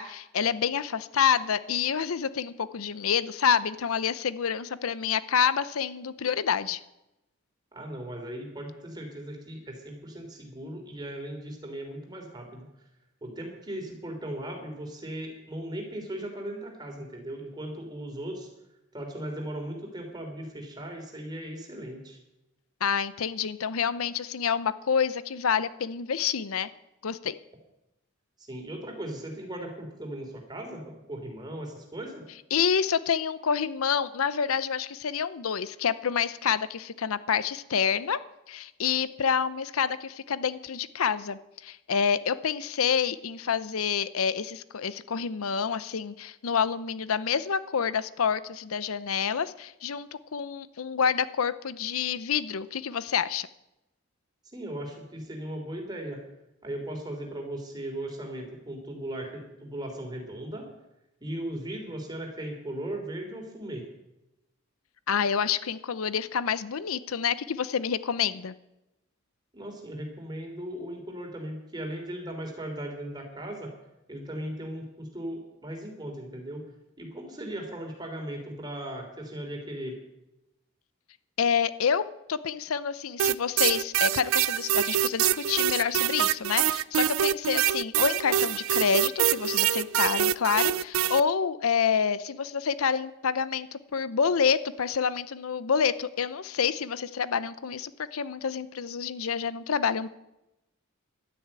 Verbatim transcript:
ela é bem afastada e eu, às vezes eu tenho um pouco de medo, sabe? Então ali a segurança para mim acaba sendo prioridade. Ah, não, mas aí pode ter certeza que é cem por cento seguro e além disso também é muito mais rápido. O tempo que esse portão abre, você não nem pensou e já tá dentro da casa, entendeu? Enquanto os outros tradicionais demoram muito tempo para abrir e fechar, isso aí é excelente. Ah, entendi. Então realmente assim é uma coisa que vale a pena investir, né? Gostei. Sim, e outra coisa, você tem guarda-corpo também na sua casa? Corrimão, essas coisas? Isso, eu tenho um corrimão. Na verdade, eu acho que seriam dois, que é para uma escada que fica na parte externa e para uma escada que fica dentro de casa. É, eu pensei em fazer é, esses co- esse corrimão assim no alumínio da mesma cor das portas e das janelas, junto com um guarda-corpo de vidro. O que que você acha? Sim, eu acho que seria uma boa ideia. Aí eu posso fazer para você no orçamento com tubular, tubulação redonda e os vidros a senhora quer incolor, verde ou fumê? Ah, eu acho que o incolor ia ficar mais bonito, né? O que que você me recomenda? Nossa, eu recomendo o incolor também, porque além de ele dar mais claridade dentro da casa, ele também tem um custo mais em conta, entendeu? E como seria a forma de pagamento para que a senhora ia querer? É, eu tô pensando assim, se vocês. É claro que essa dis- a gente precisa discutir melhor sobre isso, né? Só que eu pensei assim, ou em cartão de crédito, se vocês aceitarem, claro, ou é, se vocês aceitarem pagamento por boleto, parcelamento no boleto. Eu não sei se vocês trabalham com isso, porque muitas empresas hoje em dia já não trabalham.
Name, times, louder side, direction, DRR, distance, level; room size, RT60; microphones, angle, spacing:
voice 1, 0.0-6.8 22.8-26.7 27.0-27.3 32.5-38.2 38.5-53.5 65.1-68.5 81.4-82.0 82.3-100.1, left 7 dB, 85° left, 15 dB, 0.6 m, -28 dB
voice 2, 7.7-12.7 13.2-18.5 18.9-22.2 28.4-32.2 54.5-56.2 56.6-60.7 61.2-63.8 69.5-73.7 74.1-76.6 77.0-80.0, right 1 dB, 20° right, 1 dB, 3.4 m, -37 dB
sound 1, 83.2-91.2, right 11 dB, 80° right, 0.4 m, -25 dB
12.0 x 10.0 x 8.8 m, 0.92 s
head